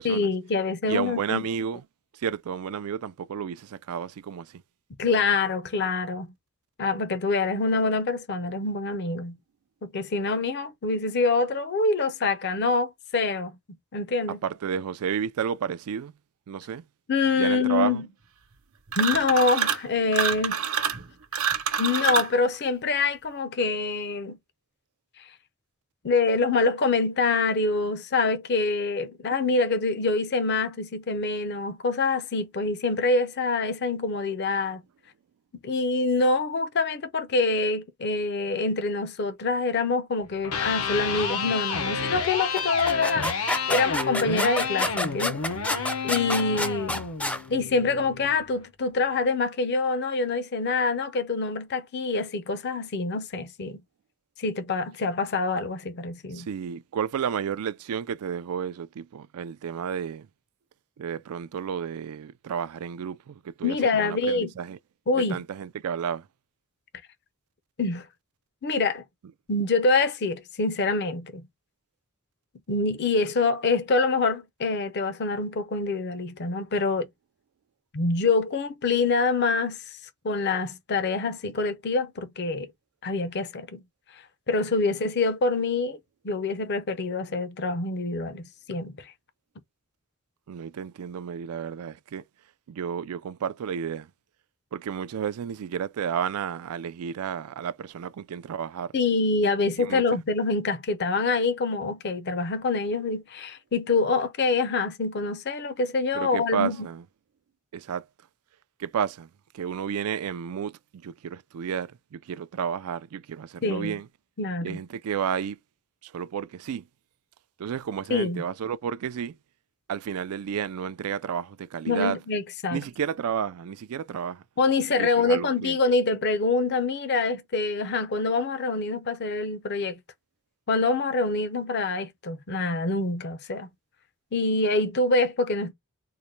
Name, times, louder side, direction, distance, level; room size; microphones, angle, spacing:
voice 1, 0.0-1.5 5.0-6.3 6.8-9.4 9.8-13.6 13.9-14.4 17.1-18.1 19.0-20.6 21.8-24.4 26.0-34.8 35.6-45.4 46.0-47.0 47.5-53.8 54.4-56.5 63.6-64.5 65.1-65.4 67.8-68.1 68.6-69.0 69.5-71.4 72.7-77.1 77.9-79.8 80.2-82.7 83.0-83.8 84.5-86.0 86.2-88.4 88.7-89.1 98.9-106.9 113.6-114.0 114.4-114.8 118.1-118.4 121.9-122.8 124.6-130.0 130.7-133.7 134.3-135.7, left 3 dB, 50° left, 0.6 m, -25 dB
voice 2, 0.9-1.8 2.2-4.5 14.4-16.1 16.5-16.8 17.3-18.0 56.3-60.3 61.0-64.8 65.2-66.2 90.5-92.2 92.7-94.1 94.7-98.9 99.8-100.0 106.1-107.0 107.7-108.0 108.8-109.3 109.5-114.1 114.6-115.6 116.0-116.8 117.6-119.4 119.9-122.2 122.7-124.4 125.0-125.8, right 7 dB, 90° right, 0.4 m, -31 dB
sound 1, 18.9-19.8 20.1-22.4, right 7 dB, 70° right, 0.9 m, -26 dB
Electric guitar, 40.3-48.4, left 5 dB, 80° left, 0.9 m, -30 dB
sound 2, 42.6-47.4, left 1 dB, 5° left, 0.4 m, -29 dB
4.0 x 2.1 x 3.1 m
head